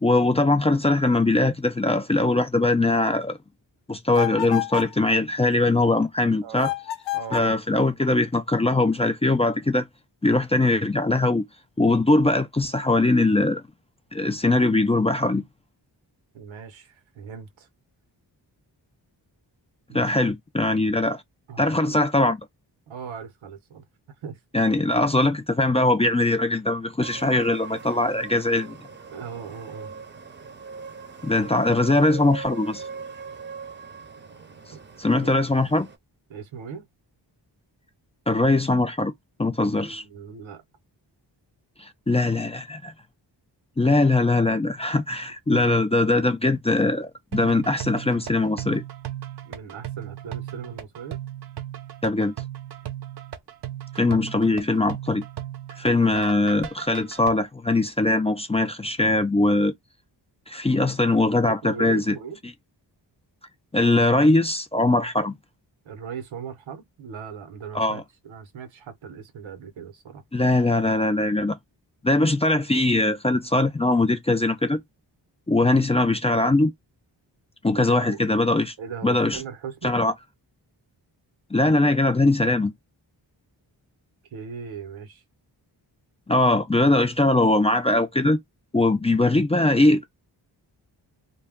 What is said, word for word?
و- وطبعا خالد صالح لما بيلاقيها كده في الأ- في الاول واحده بقى انها مستوى غير مستوى الاجتماعي الحالي بقى، ان هو بقى محامي اه. وبتاع. اه. ففي الاول كده بيتنكر لها ومش عارف ايه، وبعد كده بيروح تاني ويرجع لها و... وبتدور بقى القصه حوالين ال... السيناريو بيدور بقى حوالين. ماشي، فهمت. لا حلو يعني، لا لا. تعرف خالد صالح طبعا بقى. اه، عارف خالد صالح. يعني لا اقصد اقول لك، انت فاهم بقى هو بيعمل ايه؟ الراجل ده ما بيخشش في حاجه غير لما يطلع اعجاز علمي يعني. اه. اه. ده انت ع- زي الرئيس عمر حرب مثلا. سمعت الرئيس عمر حرب؟ اه، اسمه ايه؟ الرئيس عمر حرب، ما تهزرش. لا. لا لا لا لا لا لا لا لا لا لا، ده ده ده بجد. ده من احسن افلام السينما المصريه. من احسن افلام السينما المصريه. ده بجد فيلم مش طبيعي، فيلم عبقري. فيلم آه، خالد صالح وهاني سلامة وسمية الخشاب، وفي اصلا وغادة عبد اسمه ايه الرازق اسمه ايه في. الريس عمر حرب. الرئيس عمر حرب. لا لا، ده ما اه سمعتش ما سمعتش حتى الاسم ده قبل كده الصراحه. لا لا لا لا لا يا جدع. ده يا باشا طالع فيه خالد صالح ان هو مدير كازينو كده، وهاني سلامة بيشتغل عنده، وكذا واحد كده بدأوا ايش ايه ده، هو بدأوا مش تامر حسني يشتغلوا ده؟ ع- لا لا لا يا جدع، ده هاني سلامة. اوكي، ماشي. اه بدأوا يشتغلوا هو معاه بقى وكده، وبيوريك بقى ايه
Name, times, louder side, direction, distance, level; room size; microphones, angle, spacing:
voice 1, 0.0-3.4 3.9-6.7 7.3-9.9 10.2-11.4 11.8-13.6 14.1-15.4 19.9-21.2 21.6-22.4 24.5-28.8 31.2-32.8 35.0-35.9 38.3-39.1 39.4-40.0 41.8-42.9 43.8-48.8 52.0-52.3 53.9-55.2 55.8-59.7 60.5-62.1 63.7-65.3 67.7-68.0 70.3-71.6 72.0-74.8 75.5-76.7 77.6-78.7 79.0-79.4 79.8-80.1 81.5-82.7 86.3-88.4 88.7-90.1, left 2 dB, 15° left, 0.4 m, -21 dB
sound 1, 4.1-5.0 6.6-7.6, left 15 dB, 75° left, 0.5 m, -29 dB
voice 2, 6.4-6.7 7.1-7.5 16.3-17.7 19.9-20.3 21.5-22.0 22.9-23.9 24.2-24.4 29.1-29.9 34.7-34.8 35.1-35.4 36.3-36.9 39.8-40.6 45.5-45.6 49.4-51.2 61.6-62.4 65.8-70.2 77.8-78.2 78.8-80.0 84.3-85.2, right 6 dB, 90° right, 0.8 m, -38 dB
sound 2, 27.0-36.0, right 5 dB, 25° right, 0.7 m, -41 dB
sound 3, 47.3-57.3, right 12 dB, 60° right, 0.6 m, -36 dB
2.2 x 2.1 x 3.5 m
cardioid pair, 50°, 45 cm